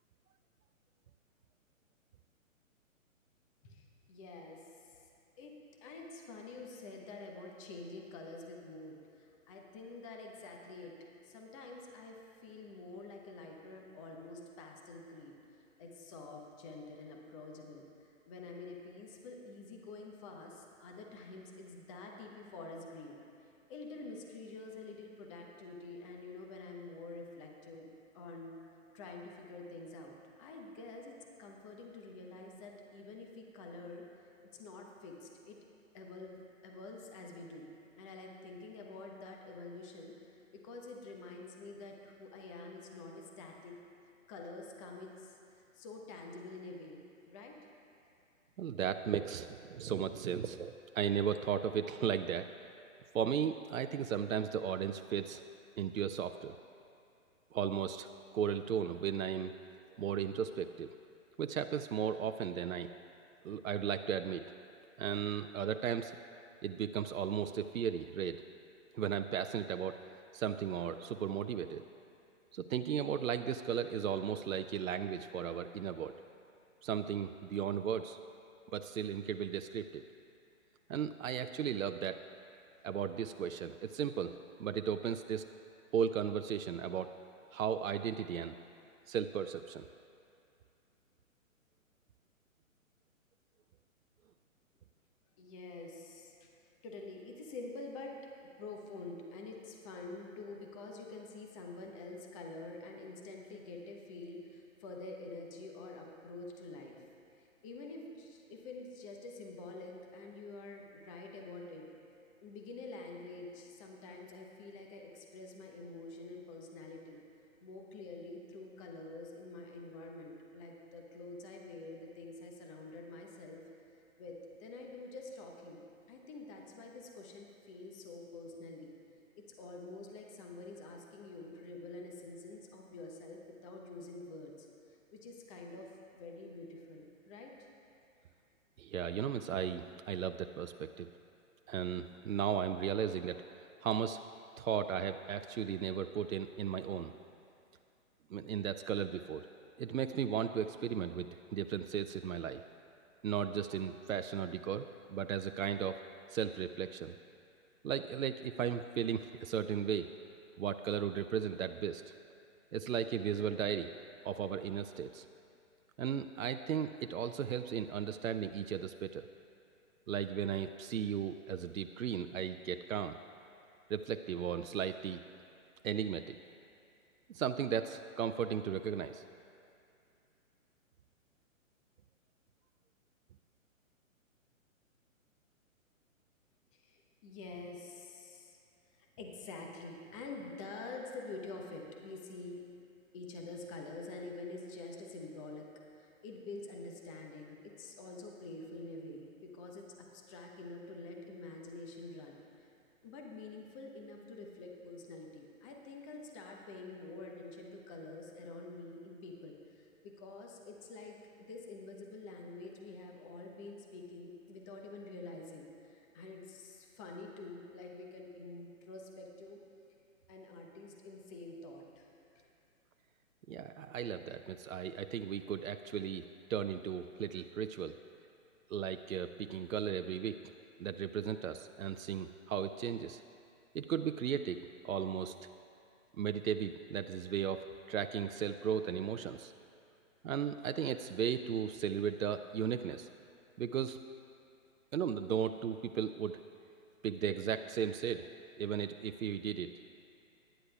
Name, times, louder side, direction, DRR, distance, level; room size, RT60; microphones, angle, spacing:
voice 1, 3.6-5.0 5.4-23.2 23.7-28.6 28.9-31.1 31.4-34.0 34.5-35.6 35.9-37.7 38.0-43.8 44.3-47.7 95.4-96.5 96.8-98.2 98.6-107.0 107.4-111.9 112.4-117.2 117.6-123.6 124.2-128.9 129.4-137.5 186.7-188.6 188.9-192.6 193.1-202.7 203.0-219.6 220.3-222.5, left 3 dB, 25° left, 1 dB, 0.9 m, -48 dB
voice 2, 48.6-52.5 53.1-55.4 55.8-56.5 57.5-58.1 58.3-59.5 60.0-60.9 61.4-62.9 63.4-64.4 65.0-66.1 66.6-68.4 68.9-70.0 70.3-71.8 72.5-76.2 76.8-78.2 78.7-80.0 80.9-82.2 82.8-84.3 84.6-85.5 85.9-87.1 87.5-88.6 89.1-89.9 138.8-141.1 141.7-144.2 144.6-147.1 148.3-149.4 149.8-152.6 153.2-156.0 156.3-157.2 157.8-160.1 160.6-162.0 162.7-163.9 164.2-165.2 166.0-169.2 170.1-173.2 173.9-175.2 175.8-176.3 177.3-179.2 223.5-226.2 226.5-227.9 228.7-230.4 230.8-233.2 233.7-234.6 234.8-235.3 236.2-239.5 240.2-243.1 243.6-244.0 244.9-246.3 247.0-248.3 248.6-249.7, right 8 dB, 75° right, 9 dB, 0.5 m, -35 dB
19.5 x 10.0 x 2.3 m, 2.5 s
figure-of-eight pair, 135°, 41 cm